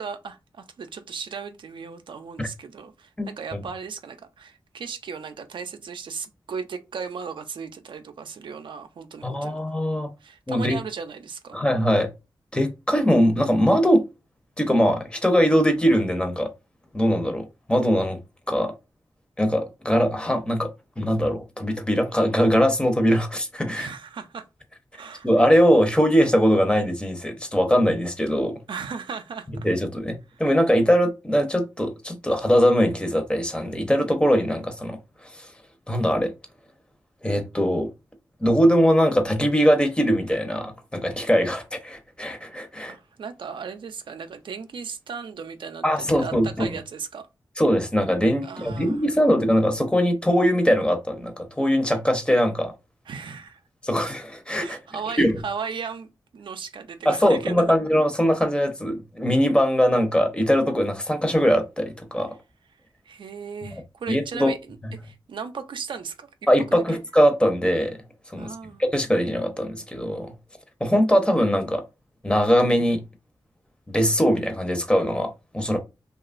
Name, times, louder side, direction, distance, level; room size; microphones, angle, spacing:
voice 1, 0.0-9.6 10.2-11.6 23.7-24.4 24.9-25.5 28.7-29.7 30.3-30.4 42.9-47.3 48.4-49.0 53.1-53.6 54.6-57.6 63.0-64.6 65.0-66.3 66.6-66.8 68.4-68.8, right 6 dB, 75° right, 0.4 m, -36 dB
voice 2, 3.2-3.6 9.2-10.1 10.5-10.8 11.5-12.1 12.5-14.0 14.6-16.5 16.9-18.2 18.5-18.7 19.4-23.9 25.2-28.5 29.6-35.0 35.3-35.5 35.9-36.3 37.2-37.9 38.4-42.9 45.8-46.5 47.6-52.7 53.8-54.8 55.2-55.4 57.0-62.3 63.7-63.8 64.1-64.5 66.5-68.0 68.3-70.3 70.8-71.8 72.2-73.0 73.9-75.8, equal, 10° left, 0.7 m, -21 dB
2.8 x 2.3 x 2.4 m
wide cardioid pair, 75°, 8 cm